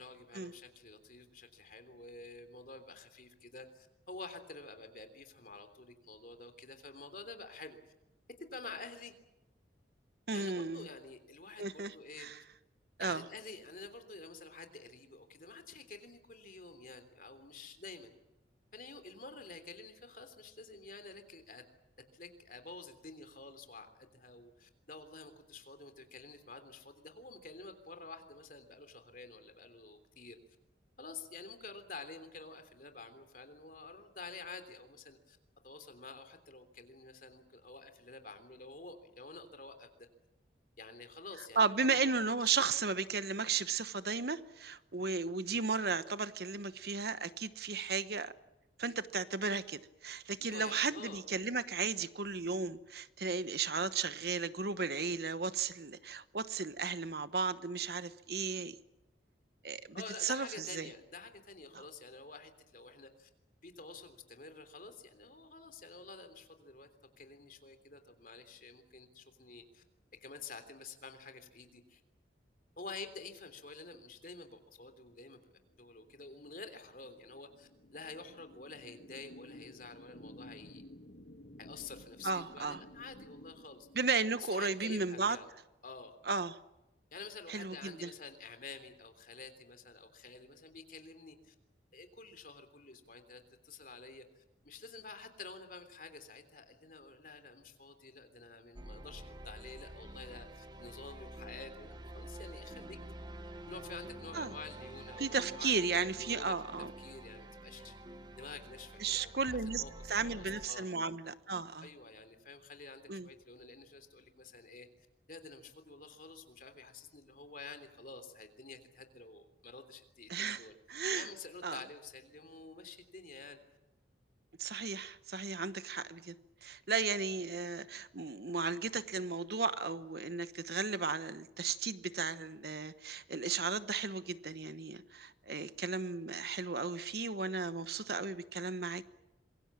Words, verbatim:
واجبها له إمم. بشكل لطيف، بشكل حلو، والموضوع يبقى خفيف كده، هو حتى لمّا بقى بقى بيفهم على طول الموضوع ده وكده، فالموضوع ده بقى حلو. حتّة بقى مع أهلي، أنا برضه إمم. يعني الواحد برضه إيه، يعني آه. الأهل يعني أنا برضه يعني مثلًا لو حد قريبي أو كده، ما حدش هيكلمني كل يوم يعني أو مش دايمًا، فأنا يو المَرّة اللي هيكلمني فيها خلاص مش لازم يعني أرك أت أتلك أبوّظ الدنيا خالص وأعقّدها و لا والله ما كنتش فاضي وأنت بتكلمني في ميعاد مش فاضي، ده هو مكلمك مرّة واحدة مثلًا بقى له شهرين والّا بقى له كتير، خلاص يعني ممكن أرُد عليه، ممكن أوقّف اللي أنا باعمله فعلًا وأرُد عليه عادي، أو مثلًا أتواصل معاه، أو حتى لو كلمني مثلًا ممكن أوقّف اللي أنا باعمله لو هو لو أنا أقدر أوقّف ده، يعني خلاص يعني آه، بما ممكن إنه إن هو شخص ما بيكلمكش بصفة دايمة، و ودي مرّة يعتبر كلمك فيها، أكيد في حاجة فأنت بتعتبرها كده. لكن أيوه لو يعني حد آه. بيكلمك عادي كل يوم، تلاقي الإشعارات شغالة، جروب العيلة، واتس ال واتس الأهل مع بعض، مش عارف إيه، آآ آه، لأ ده بتتصرّف حاجة إزاي؟ تانية، ده حاجة تانية آه. خلاص، يعني هو حتّة لو إحنا في تواصل مستمر خلاص، يعني هو خلاص يعني والله لأ مش فاضي دلوقتي، طب كلمني شوية كده، طب معلش ممكن تشوفني كمان ساعتين بس باعمل حاجة في إيدي، هو هيبدأ يفهم شوية لإن أنا مش دايمًا بابقى فاضي ودايمًا بابقى في شغل وكده ومن غير إحراج، يعني هو لا هيُحرج ولا هيتضايق ولا هيزعل ولا الموضوع هي هيأثّر في آه، نفسيته يعني آه. لأ عادي والله خالص، بما بس إنكم هيبدأ قريبين من يفهم بعض يعني، آه. آه، يعني مثلًا لو حد حلو عندي جدًا. مثلًا أعمامي أو خالاتي مثلًا أو خالي مثلًا بيكلمني آآ كل شهر، كل أسبوعين، ثلاثة تتصل عليَّ، مش لازم بقى حتى لو أنا باعمل حاجة ساعتها إن أنا أقول لا، لأ مش فاضي، لأ ده أنا م ما أقدرش أرد عليه، لأ والله ده نظامي وحياتي، لأ خلاص يعني خلّيك نوع في عندك نوع من آه، أنواع الليونة في أو نوع من أنواع تفكير، يعني في الهدوء آه، في آه. التفكير، يعني ما تبقاش دماغك ناشفة كده مش كل في الناس الموقف بتتعامل وخلاص، بنفس آه. المعاملة. آه، آه. أيوه، يعني فاهم، خلّي عندك إمم. شوية ليونة، لإن في ناس تقول لِك مثلًا إيه، لأ ده أنا مش فاضي والله خالص ومش عارف يحسسني اللي هو يعني خلاص ه الدنيا هتتهد لو ما ردش الدقيقتين دول، يا عم س رُد آه. عليه وسلِّم ومشّي الدنيا يعني. صحيح، صحيح، عندك حق بجد. لأ يعني آآ م معالجتك للموضوع أو إنك تتغلب على التشتيت بتاع ال الإشعارات ده حلو جدًا يعني، آآ كلام حلو أوي فيه، وأنا مبسوطة أوي بالكلام معاك.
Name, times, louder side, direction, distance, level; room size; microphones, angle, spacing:
voice 1, 0.0-7.8 8.4-9.1 10.3-12.3 13.0-18.1 18.7-21.6 22.1-30.4 31.0-35.4 35.6-39.9 40.8-42.2 50.4-51.2 59.9-63.3 63.6-66.9 67.2-69.8 70.2-72.0 72.8-75.4 75.8-80.8 81.6-83.9 84.4-85.5 85.8-86.1 87.1-91.5 91.9-94.2 94.6-103.0 103.6-106.5 107.0-108.0 108.4-109.9 110.2-110.9 111.8-114.9 115.3-120.7 121.1-123.6, left 3 dB, 50° left, 3.3 m, -49 dB
voice 2, 10.3-10.9 11.6-12.4 13.0-13.2 41.6-48.3 48.8-58.8 59.6-59.8 60.2-60.9 61.7-61.8 82.2-82.8 83.9-85.4 86.3-86.6 87.5-88.1 104.3-104.5 105.2-106.9 109.0-109.8 110.1-111.9 113.1-113.3 120.3-120.6 120.9-121.3 121.6-121.8 124.6-126.3 126.6-139.0, right 4 dB, 60° right, 1.0 m, -35 dB
sound 1, 75.7-84.5, left 1 dB, 65° left, 2.2 m, -55 dB
sound 2, 98.7-110.7, right 1 dB, 25° right, 1.2 m, -49 dB
26.0 x 22.5 x 7.5 m
head